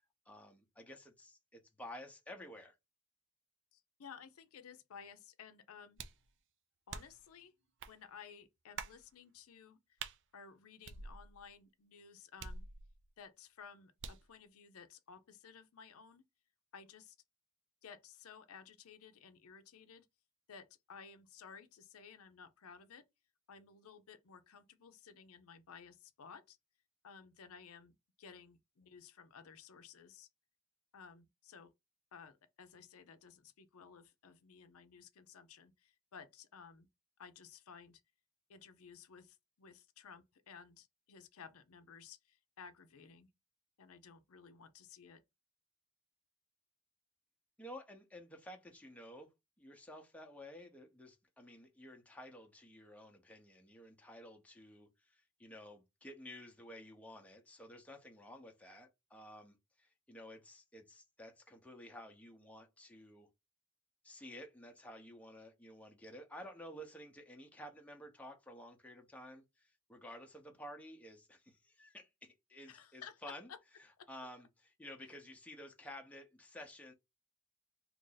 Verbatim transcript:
Um, I guess it's it's bias everywhere. Yeah, I think it is biased. And um, honestly, when I am listening to or reading online news um, that's from a point of view that's opposite of my own, I just get so agitated and irritated that I am sorry to say, and I'm not proud of it, I'm a little bit more comfortable sitting in my biased spot um, than I am getting news from other sources. Um, so, uh, as I say, that doesn't speak well of, of me and my news consumption, but um, I just find interviews with, with Trump and his cabinet members aggravating, and I don't really want to see it. You know, and, and the fact that you know yourself that way, there's, I mean, you're entitled to your own opinion. You're entitled to, you know, get news the way you want it. So there's nothing wrong with that. Um, you know, it's, it's, that's completely how you want to see it. And that's how you want to, you want to get it. I don't know, listening to any cabinet member talk for a long period of time, regardless of the party, is is, is fun. um, you know, because you see those cabinet sessions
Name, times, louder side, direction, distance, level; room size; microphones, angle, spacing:
voice 1, 0.3-2.7 47.6-49.3 49.6-63.3 64.0-73.5 74.1-76.9, equal, 5° left, 0.7 m, -52 dB
voice 2, 3.7-6.0 6.9-7.5 7.9-10.0 10.3-12.6 13.2-16.2 16.7-17.2 17.8-20.1 20.5-23.0 23.5-26.6 27.0-30.3 30.9-31.7 32.1-36.9 37.2-38.0 38.5-43.3 43.8-45.2 72.7-73.2 73.5-73.6 74.0-74.1, left 6 dB, 70° left, 0.5 m, -56 dB
sound 1, 6.0-6.3 6.9-7.3 7.8-8.0 8.8-9.0 10.0-10.2 10.8-11.5 12.4-13.1 14.0-14.3, right 5 dB, 55° right, 0.5 m, -46 dB
2.9 x 2.6 x 3.9 m
head